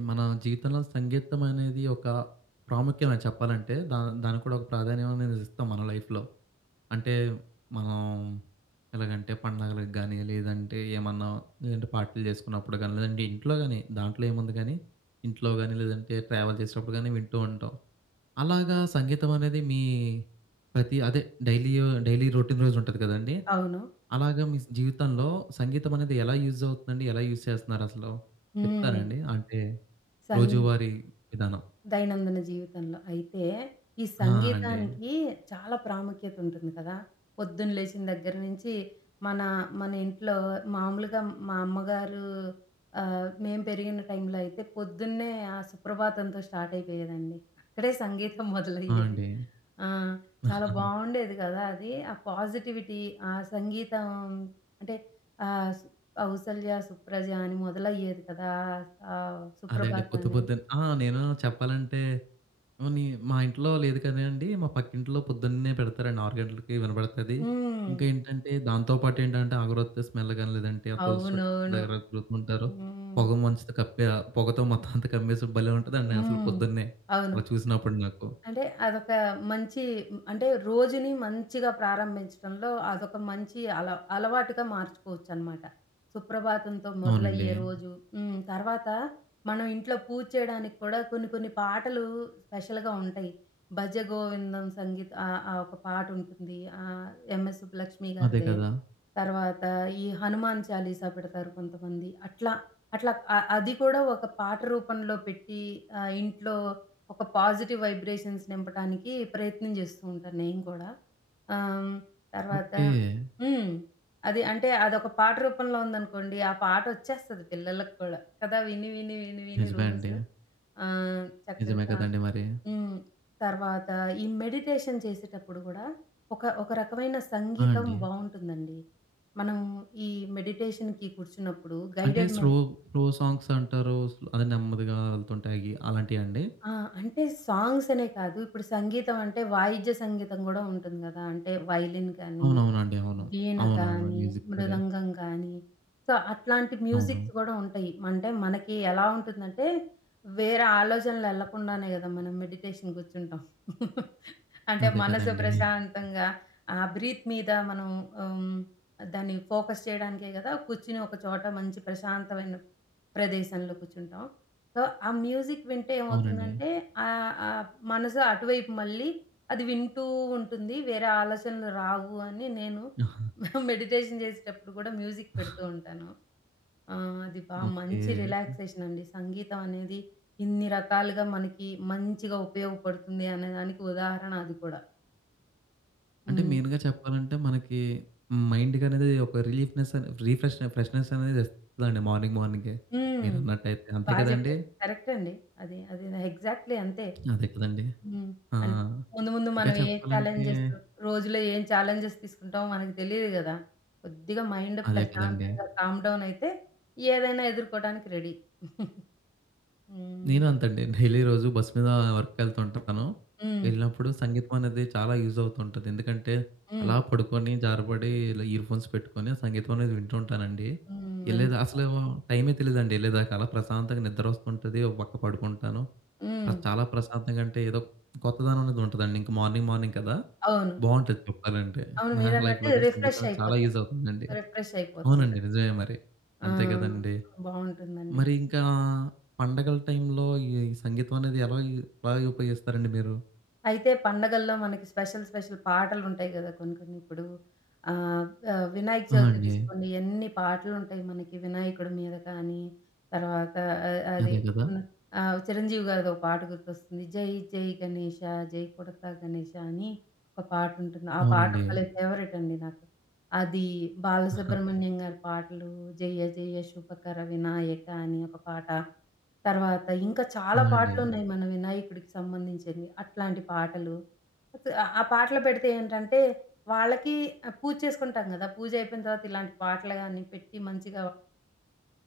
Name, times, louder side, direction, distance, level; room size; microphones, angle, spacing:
voice 1, 0.0-2.3 2.7-6.3 6.9-7.4 7.7-8.4 8.9-14.8 15.2-17.7 18.4-20.2 20.7-23.4 24.1-28.2 28.8-29.8 30.3-31.0 31.3-31.6 34.2-34.9 48.9-49.5 50.4-50.9 59.7-62.2 62.8-67.5 67.9-71.2 71.7-72.7 73.2-76.9 77.3-78.3 87.0-87.7 98.2-98.8 112.5-113.3 119.5-120.3 121.6-122.6 127.6-128.1 132.0-136.5 142.4-143.3 143.6-144.8 146.9-147.3 154.8-155.7 166.1-166.6 173.0-173.3 175.3-175.6 177.6-178.6 186.3-188.0 188.3-191.5 191.8-192.8 193.2-194.6 197.2-197.9 198.5-199.0 199.6-200.7 204.8-205.6 210.2-213.1 213.6-216.4 216.8-220.8 221.2-225.9 226.5-227.8 228.2-230.2 230.8-234.4 235.0-236.0 236.4-237.2 238.1-239.1 239.4-243.2 249.1-249.7 254.2-254.7 261.2-261.8 270.5-271.0, right 3 dB, 70° right, 0.7 m, -28 dB
voice 2, 23.5-23.9 28.5-29.1 30.3-30.7 31.8-33.7 34.0-37.0 37.4-38.8 39.2-42.5 42.9-47.4 47.8-49.1 49.8-50.2 50.5-54.5 54.8-55.0 55.4-55.8 56.2-60.5 67.4-68.1 71.0-71.9 72.7-73.3 76.1-76.6 77.1-77.4 78.4-85.6 86.1-89.1 89.4-93.3 93.7-98.6 99.2-102.6 102.9-106.8 107.3-111.0 111.5-112.0 112.3-112.9 113.4-113.8 114.2-120.2 120.8-122.1 122.6-123.0 123.4-125.2 125.5-125.9 126.4-128.8 129.4-132.5 136.6-142.6 143.2-145.6 146.1-149.8 150.2-153.4 153.8-154.3 154.7-156.3 156.7-158.7 159.0-162.6 163.1-164.3 164.7-169.1 169.5-172.9 173.4-176.1 176.9-180.0 180.4-184.8 186.3-186.6 192.9-193.5 194.1-194.5 194.8-197.1 198.0-198.3 198.6-198.8 199.1-202.1 202.4-203.6 204.0-206.6 207.0-208.3 208.8-208.9 209.9-210.4 213.4-213.7 216.7-217.0 220.9-221.5 226.2-226.6 230.4-230.8 232.0-233.4 234.3-235.3 236.4-237.0 237.4-238.2 243.6-247.4 247.8-249.3 249.7-252.7 253.1-254.8 255.1-260.0 260.5-262.7 263.3-268.8 269.4-274.0 274.6-276.3 276.7-280.2 280.5-281.1, left 1 dB, 20° left, 0.9 m, -31 dB
9.3 x 7.2 x 4.0 m
head